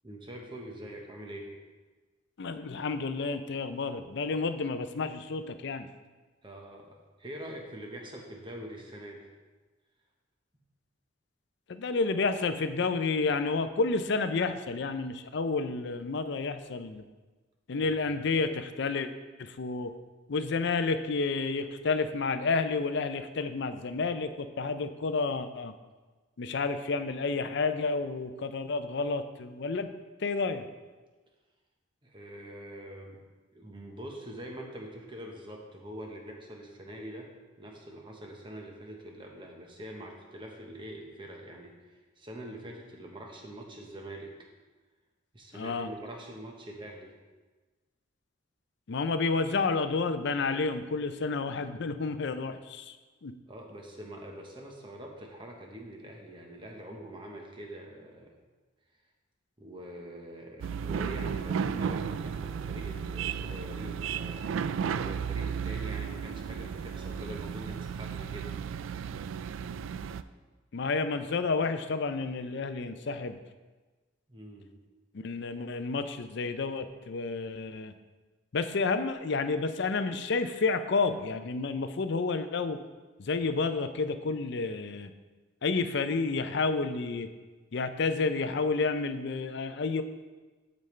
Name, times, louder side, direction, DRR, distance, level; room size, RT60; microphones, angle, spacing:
voice 1, 0.0-1.5 6.4-9.2 17.8-18.0 32.0-33.2 33.5-37.3 37.6-44.3 45.3-47.1 53.5-58.3 59.6-64.6 64.9-68.5 74.3-74.7, right 1 dB, 25° right, 1 dB, 1.1 m, -44 dB
voice 2, 2.4-5.9 11.7-17.0 17.7-19.1 19.4-19.9 20.3-25.7 26.4-29.9 30.2-30.7 45.5-45.9 48.9-53.0 53.2-53.3 70.7-73.4 75.1-77.9 78.5-82.8 83.2-85.1 85.6-87.3 87.7-90.0, left 4 dB, 60° left, 10 dB, 0.5 m, -30 dB
sound 1, 60.6-70.2, right 7 dB, 80° right, 0.3 m, -34 dB
12.5 x 5.2 x 3.3 m, 1.3 s
head